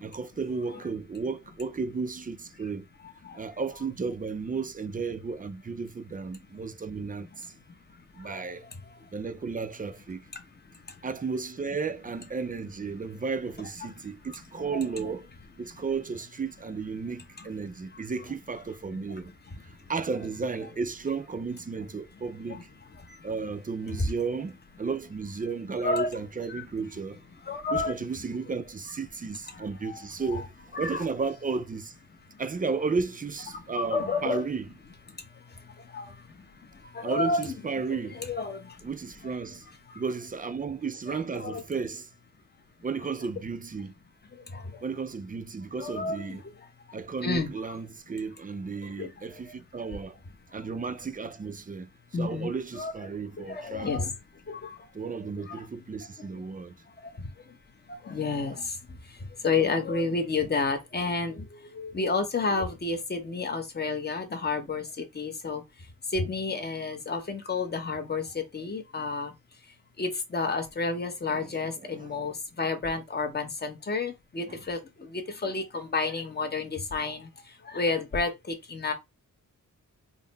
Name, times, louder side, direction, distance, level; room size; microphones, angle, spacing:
voice 1, 0.0-2.9 3.4-7.5 8.1-8.7 9.1-10.3 11.0-15.3 15.6-19.3 19.6-22.7 23.2-27.2 27.7-31.9 32.4-34.7 37.0-38.2 38.8-39.7 40.0-42.1 42.8-43.9 44.8-46.4 46.9-50.2 50.5-54.1 54.9-56.7 71.3-72.1 74.5-74.6, right 4 dB, 25° right, 0.3 m, -34 dB
voice 2, 8.2-8.6 10.3-10.4 13.8-13.9 14.7-14.8 17.4-17.5 22.5-22.6 23.9-24.0 25.8-26.1 26.5-26.6 27.4-27.9 29.5-30.4 30.7-31.1 33.5-34.5 35.9-36.2 36.8-37.5 37.9-38.8 39.9-40.0 41.3-41.6 44.5-44.8 45.8-46.4 47.2-47.6 49.0-49.1 52.1-52.5 52.8-54.1 54.5-54.8 55.5-55.7 57.9-58.8 59.4-61.5 61.7-65.6 66.1-69.3 70.0-77.3 77.6-78.9, left 4 dB, 30° left, 0.8 m, -31 dB
3.8 x 2.0 x 4.0 m
wide cardioid pair, 140°, 33 cm